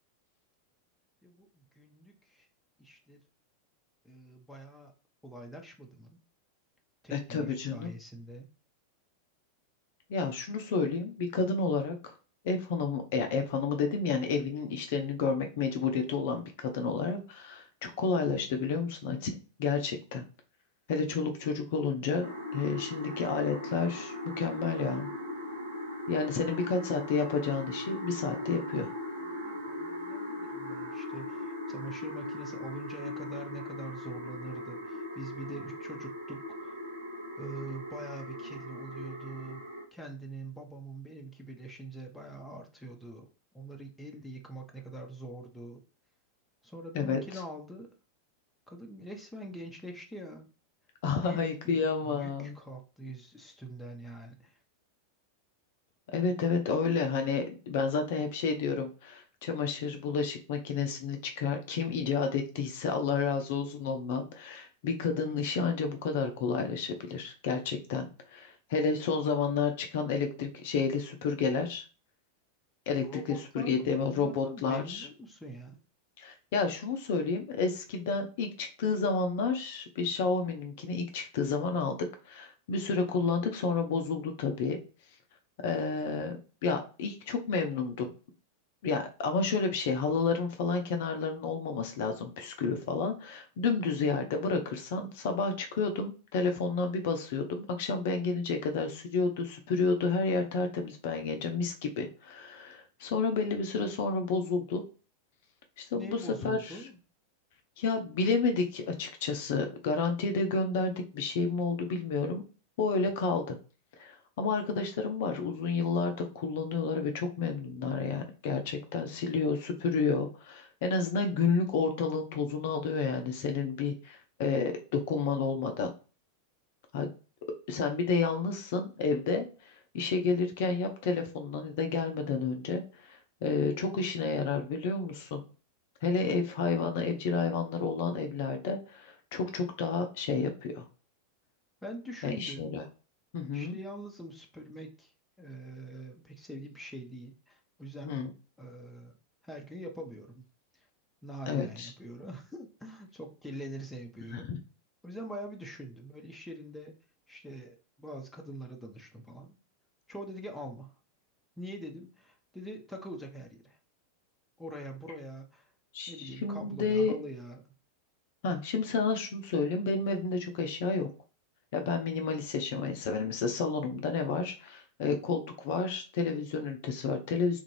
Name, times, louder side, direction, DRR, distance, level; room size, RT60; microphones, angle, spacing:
voice 1, 1.2-2.5 2.8-3.2 4.0-4.9 5.2-6.2 7.0-8.5 29.2-36.8 37.4-39.6 39.9-43.3 43.5-45.8 46.6-47.9 48.7-50.5 51.2-54.5 73.0-75.8 105.9-107.0 141.8-142.8 143.5-145.1 145.4-148.2 148.6-149.2 149.4-150.4 151.2-154.5 155.0-157.0 157.3-159.6 160.1-161.0 161.6-163.8 164.6-165.6 166.1-167.7, right 1 dB, 5° left, 1 dB, 0.7 m, -44 dB
voice 2, 7.1-7.9 10.1-12.1 12.4-19.3 19.6-20.2 20.9-22.3 22.5-25.1 26.1-28.9 46.9-47.2 51.0-52.5 56.1-68.1 68.3-71.8 72.9-75.1 76.2-82.0 82.3-84.8 85.6-88.1 88.8-104.8 105.8-106.8 107.8-112.4 112.8-113.6 114.0-125.9 126.9-127.1 127.7-135.5 136.0-140.8 142.2-142.8 143.3-143.8 148.0-148.3 151.5-151.9 154.3-154.6 165.9-167.1 168.4-171.1 171.7-177.6, left 4 dB, 50° left, 5 dB, 0.5 m, -30 dB
sound 1, 22.2-39.8, left 1 dB, 80° right, 1.1 m, -39 dB
3.6 x 2.5 x 3.1 m, 0.35 s
figure-of-eight pair, 90°, 0 cm